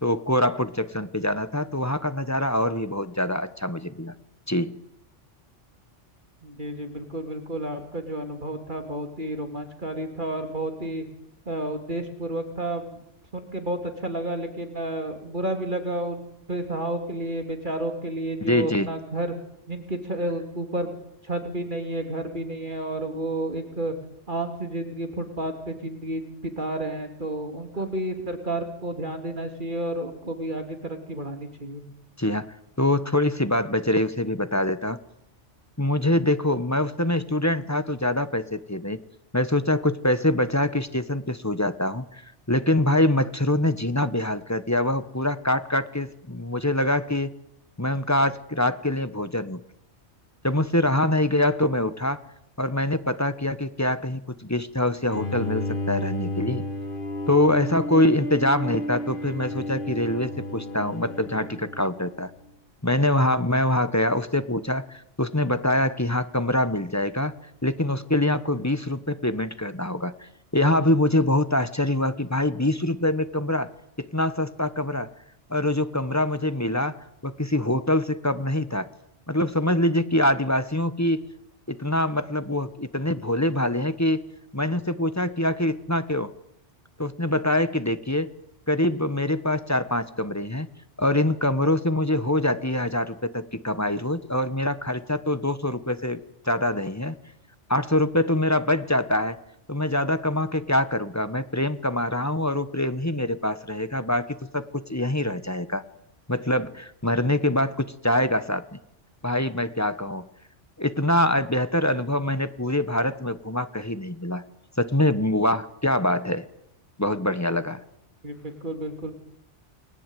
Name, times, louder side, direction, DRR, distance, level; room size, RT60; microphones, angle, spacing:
voice 1, 0.0-4.1 4.5-4.8 18.4-18.9 32.2-32.5 32.8-35.0 35.8-39.0 39.3-42.2 42.5-47.3 47.8-49.6 50.4-52.2 52.6-56.6 57.3-62.3 62.8-67.3 67.6-73.7 74.0-75.1 75.5-77.0 77.2-78.9 79.3-81.3 81.7-84.2 84.5-86.3 87.0-88.3 88.7-90.7 91.0-96.2 96.4-97.2 97.7-99.4 99.7-105.8 106.3-108.6 109.2-110.3 110.8-114.4 114.8-116.5 117.0-117.8, left 1 dB, 15° left, 12 dB, 1.2 m, -24 dB
voice 2, 6.4-11.1 11.5-13.0 13.3-19.4 19.7-21.0 21.2-23.9 24.3-31.8 118.2-119.1, right 1 dB, 40° right, 6 dB, 3.4 m, -31 dB
Bowed string instrument, 55.1-62.4, left 1 dB, 45° left, 1.9 m, -32 dB
30.0 x 20.5 x 9.3 m, 0.79 s
omnidirectional pair, 1.2 m